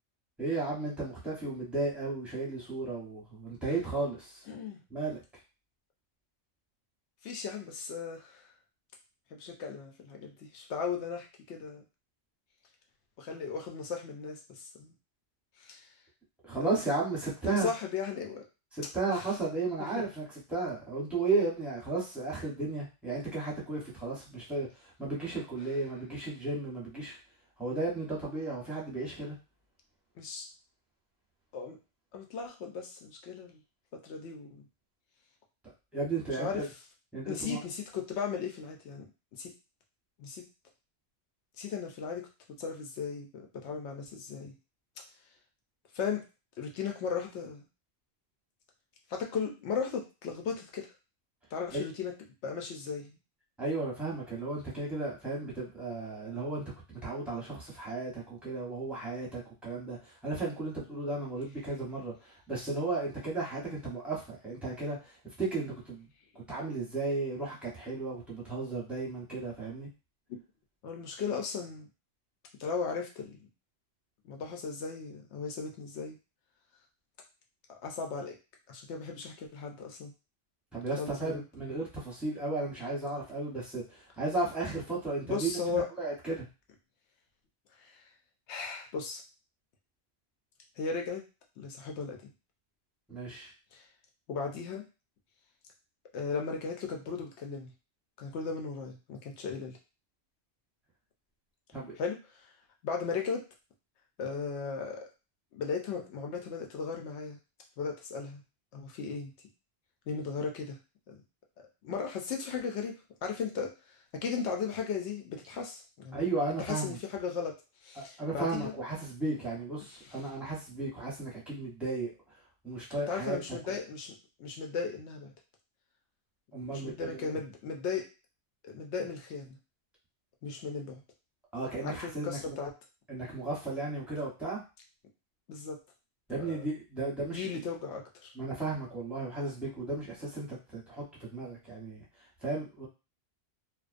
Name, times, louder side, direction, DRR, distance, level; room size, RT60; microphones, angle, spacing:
voice 1, 0.4-4.4 4.9-5.2 16.4-17.7 18.7-24.7 25.0-27.2 27.6-29.4 35.9-36.7 37.1-37.6 51.7-51.8 53.6-56.6 56.9-66.1 66.3-69.9 80.7-86.5 93.1-93.5 101.7-102.0 116.1-117.0 118.0-122.1 122.6-123.8 126.5-127.4 131.5-132.6 133.1-134.6 136.3-137.6 138.3-142.0 142.4-142.9, right 3 dB, ahead, -6 dB, 0.8 m, -34 dB
voice 2, 4.5-4.8 7.2-8.4 9.3-11.8 13.2-14.9 15.6-15.9 16.6-16.8 17.4-18.5 19.1-19.3 20.0-20.1 30.2-30.5 31.5-31.8 32.1-33.6 33.9-34.6 36.4-36.6 37.3-39.1 39.4-39.5 40.2-40.5 41.6-42.3 42.6-44.5 45.9-46.2 46.6-47.6 49.1-50.9 51.5-52.1 52.4-53.2 70.8-71.9 72.6-73.4 74.2-76.2 77.8-78.4 78.7-80.1 81.0-81.4 85.2-85.9 87.8-88.0 88.5-89.2 90.8-91.2 91.6-92.2 93.7-93.9 94.3-94.8 96.1-97.7 98.2-99.8 102.0-102.5 102.8-103.4 104.2-105.1 105.5-107.4 107.8-108.4 108.7-109.3 110.1-110.8 111.1-111.2 111.8-113.7 114.1-116.2 116.6-117.5 117.8-118.7 123.1-125.3 126.7-128.1 128.6-129.6 130.4-131.0 131.8-132.7 135.5-135.8 136.4-136.6 137.3-138.3, left 5 dB, 70° left, 2 dB, 0.9 m, -36 dB
2.4 x 2.1 x 2.4 m, 0.30 s
omnidirectional pair, 1.2 m